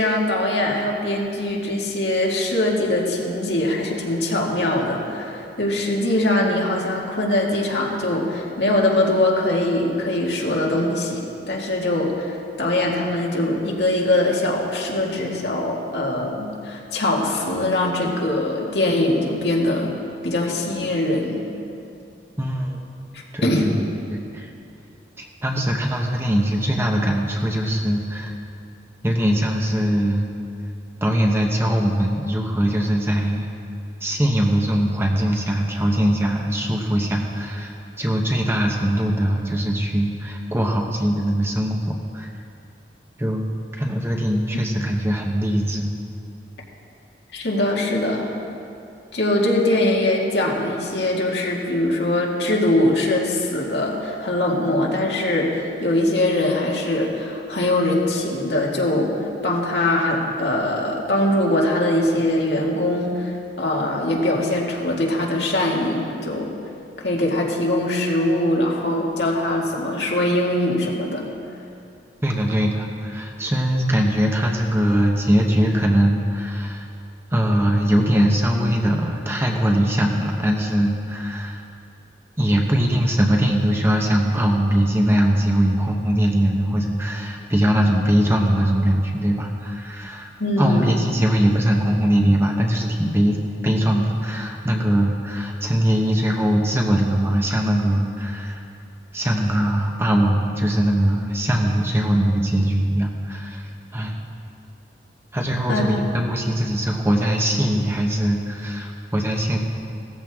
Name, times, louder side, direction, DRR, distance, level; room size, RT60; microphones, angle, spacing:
voice 1, 0.0-19.9 20.2-21.4 23.4-23.7 47.3-48.3 49.1-59.1 59.4-66.5 67.0-71.3 90.4-90.9 105.7-105.9, left 1 dB, 75° left, -2 dB, 2.2 m, -22 dB
voice 2, 22.4-22.8 23.3-24.5 25.2-28.3 29.0-30.3 31.0-33.5 34.0-42.3 43.2-43.5 43.8-45.9 72.2-76.9 77.3-81.6 82.4-90.3 90.6-98.6 99.1-104.2 105.3-109.6, equal, 15° right, 1 dB, 1.1 m, -21 dB
17.0 x 14.0 x 3.6 m, 2.6 s
head